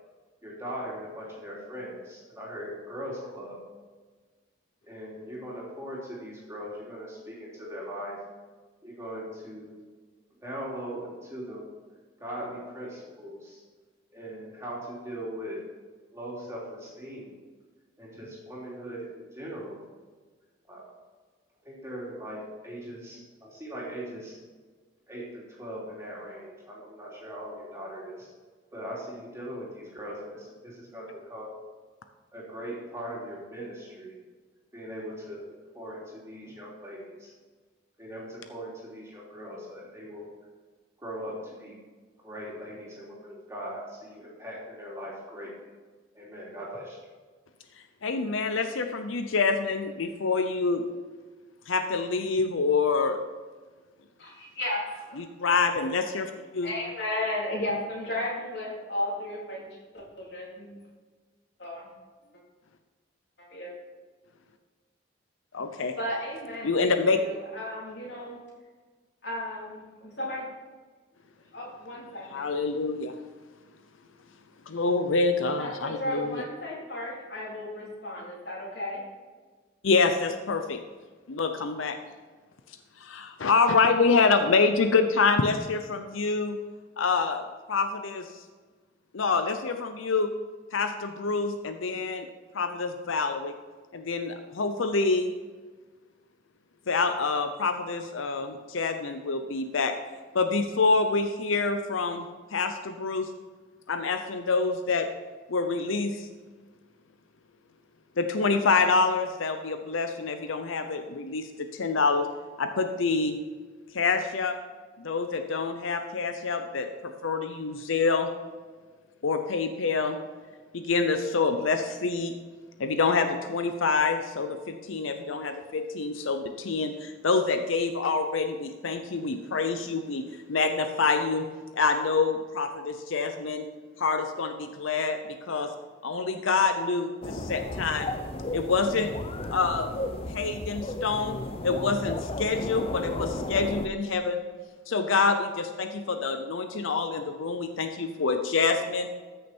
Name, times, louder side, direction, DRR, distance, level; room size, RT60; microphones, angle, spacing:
voice 1, 0.4-3.6 4.8-8.2 8.8-9.8 10.4-11.7 12.2-13.6 14.1-15.6 16.1-17.3 18.0-19.8 20.7-20.8 21.6-24.4 25.1-28.3 28.7-31.5 32.3-34.2 34.7-37.3 38.0-40.3 41.0-41.8 42.2-45.5 46.1-47.0, equal, 15° right, -6 dB, 3.1 m, -40 dB
voice 2, 48.0-50.9 51.7-53.2 55.2-56.7 65.5-65.9 66.6-67.2 72.3-73.1 74.7-76.4 79.8-80.8 81.3-82.0 83.0-86.6 87.0-88.3 89.1-90.3 90.7-92.3 92.5-93.5 93.9-95.3 96.9-99.9 100.3-103.3 103.9-105.1 105.5-106.3 108.2-112.3 112.6-113.4 113.9-114.6 115.0-118.3 119.2-120.2 120.7-122.3 122.8-131.5 131.7-133.7 134.0-135.2 135.5-135.7 136.0-138.1 138.5-139.1 139.5-139.9 140.3-144.4 144.9-149.1, left 4 dB, 85° left, 7 dB, 0.7 m, -26 dB
voice 3, 54.2-55.2 56.6-59.6 59.9-60.8 61.6-61.8 63.4-63.7 66.0-68.4 69.2-70.4 71.5-72.5 75.6-79.0, left 1 dB, 60° left, -4 dB, 3.6 m, -34 dB
sound 1, 137.2-143.9, left 1 dB, 30° left, 0.6 m, -34 dB
14.0 x 6.5 x 4.5 m, 1.4 s
head